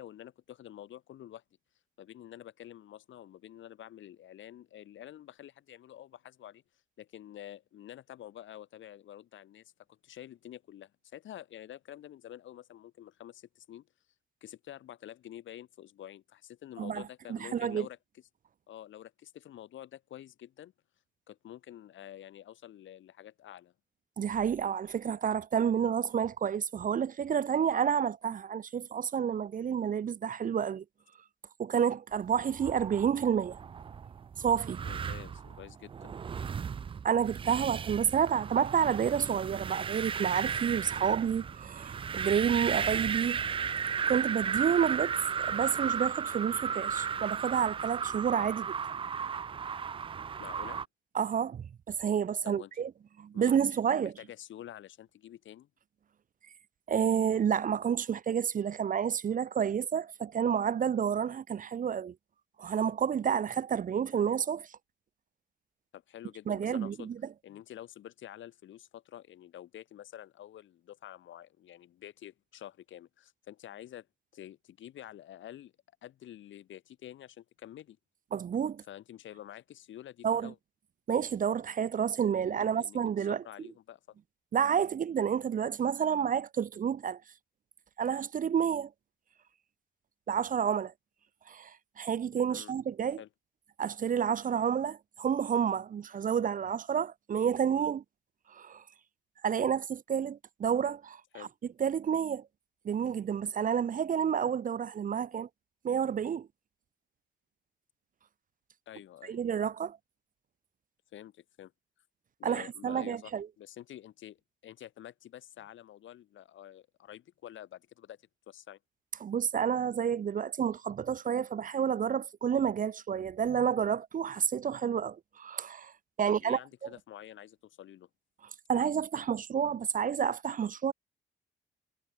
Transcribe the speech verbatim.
وان انا كنت واخد الموضوع كله لوحدي، ما بين ان انا بكلم المصنع وما بين ان انا بعمل الاعلان. الاعلان بخلي حد يعمله او بحاسبه عليه، لكن آه، ان انا اتابعه بقى واتابع وارد على الناس، فكنت شايل الدنيا كلها ساعتها. يعني ده الكلام ده من زمان قوي، مثلا ممكن من خمس ست سنين كسبتها اربعة آلاف جنيه باين في اسبوعين. فحسيت ان الموضوع ده كان ده حلوة ممكن لو جدا. ركزت اه لو ركزت في الموضوع ده كويس جدا، كنت ممكن آه، يعني اوصل ل- لحاجات اعلى. دي حقيقة، وعلى فكرة هتعرف تعمل منه راس مال كويس. وهقول لك فكرة تانية أنا عملتها. أنا شايفة أصلا إن مجال الملابس ده حلو قوي، وكانت أرباحي فيه أربعين في المية صافي. ممتاز، كويس جدا. أنا جبتها وقت، بس أنا اعتمدت على دايرة صغيرة بقى، دايرة معارفي وصحابي وجيراني قرايبي. كنت بديهم اللبس بس مش باخد فلوسه كاش، أنا باخدها على ثلاث شهور عادي جدا. معقولة؟ أها. بس هي بس طب وانت بزنس صغير. محتاجة سيولة علشان تجيبي تاني؟ آه لا، ما كنتش محتاجة سيولة، كان معايا سيولة كويسة، فكان معدل دورانها كان حلو قوي. وأنا مقابل ده أنا خدت أربعين في المية صافي. طب حلو مش جدا، بس مجال انا اقصد بيجي ده. ان انت لو صبرتي على الفلوس فتره، يعني لو بعتي مثلا اول دفعه مع... يعني بعتي شهر كامل، فانت عايزه ت- تجيبي على الاقل قد اللي بعتيه تاني عشان تكملي. مظبوط. فانت مش هيبقى معاكي السيوله دي في دورة، الاول، ماشي، دورة حياة رأس المال. أنا لانك مثلا انت صابره دلوقتي، عليهم بقى فتره. لا عادي جدا، أنت دلوقتي مثلا معاك تلتمية ألف، أنا هشتري بمية لعشر عملاء. هاجي تاني امم الشهر الجاي حلو. أشتري العشر عملاء هم هم، مش هزود عن العشرة، مية تانيين. ألاقي نفسي في تالت دورة حلو. حطيت تالت مية. جميل جدا. بس أنا لما هاجي ألم أول دورة هلمها كام؟ مية وأربعين. ايوه ايوه، تخيل الرقم. فهمتك فهمت. أنا ما حاسة ما هي مجال صح، حلو. بس انت انت انت اعتمدتي بس على موضوع ال- آه، قرايبك، ولا بعد كده بدأتي تتوسعي؟ بص، انا زيك دلوقتي متخبطه شويه، فبحاول اجرب في كل مجال شويه. ده اللي انا جربته وحسيته حلو قوي. يعني طب ايه انا عندك هدف معين عايزه توصلي له؟ انا عايزه افتح مشروع، بس عايزه افتح مشروع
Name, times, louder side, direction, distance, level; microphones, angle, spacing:
voice 1, 0.0-1.4 2.0-6.6 7.0-13.9 14.4-18.0 18.7-20.7 21.3-23.7 34.8-36.1 50.4-50.8 52.4-52.7 53.3-55.7 65.9-67.1 67.4-74.1 74.3-75.7 76.0-78.0 78.8-80.6 82.5-84.0 92.5-92.7 93.2-93.3 101.3-101.5 108.9-109.4 111.1-111.7 112.4-118.8 126.2-128.1, left 12 dB, 75° left, 4.7 m, -48 dB
voice 2, 17.3-17.9 24.2-30.8 31.6-33.6 34.4-34.8 37.0-43.4 44.1-48.7 51.1-52.9 53.2-54.1 56.9-62.1 62.6-64.7 66.5-67.2 78.3-78.8 80.2-80.5 81.1-83.4 84.5-87.2 88.0-88.9 90.3-90.9 91.5-93.2 93.8-98.0 98.5-98.8 99.4-101.2 101.8-102.4 102.8-105.5 105.8-106.5 109.3-110.0 112.4-113.5 119.2-125.9 126.2-126.6 128.7-130.9, right 8 dB, 40° right, 0.7 m, -30 dB
sound 1, 32.3-50.8, right 7 dB, 25° right, 0.3 m, -35 dB
cardioid pair, 90°, 20 cm